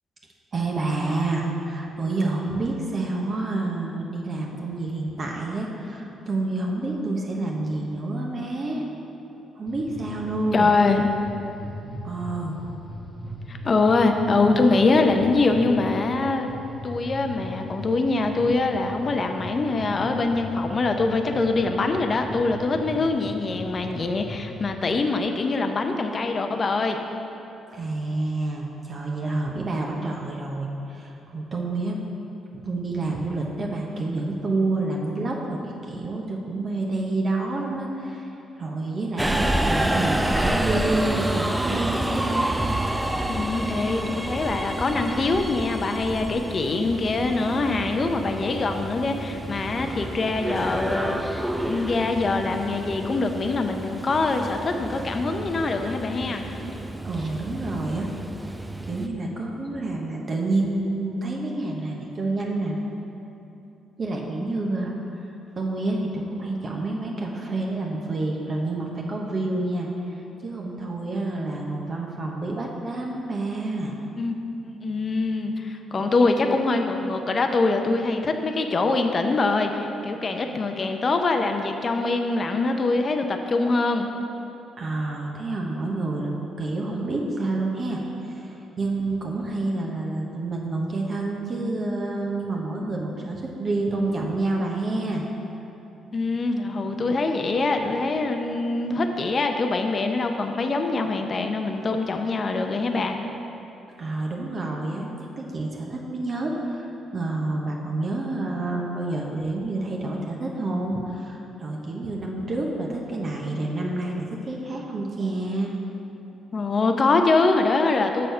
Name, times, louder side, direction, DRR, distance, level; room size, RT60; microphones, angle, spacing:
voice 1, 0.5-8.8 9.6-10.7 12.0-12.6 27.7-32.0 32.6-38.3 38.6-42.5 57.0-58.1 58.8-62.8 64.0-64.9 65.2-69.9 70.4-74.0 84.8-88.0 88.3-95.2 104.0-106.9 107.1-115.7, right 2 dB, 45° right, -1 dB, 1.0 m, -28 dB
sound 1, 9.7-24.8, left 1 dB, 30° right, 1.6 m, -39 dB
voice 2, 10.5-11.1 13.5-16.6 16.8-27.0 43.3-56.4 74.2-84.1 96.1-103.2 116.5-118.3, left 3 dB, 40° left, 5 dB, 0.6 m, -24 dB
Subway metro underground, 39.2-59.1, right 1 dB, 10° right, 0.4 m, -29 dB
6.5 x 6.4 x 5.6 m, 2.9 s
cardioid pair, 90°, 0 cm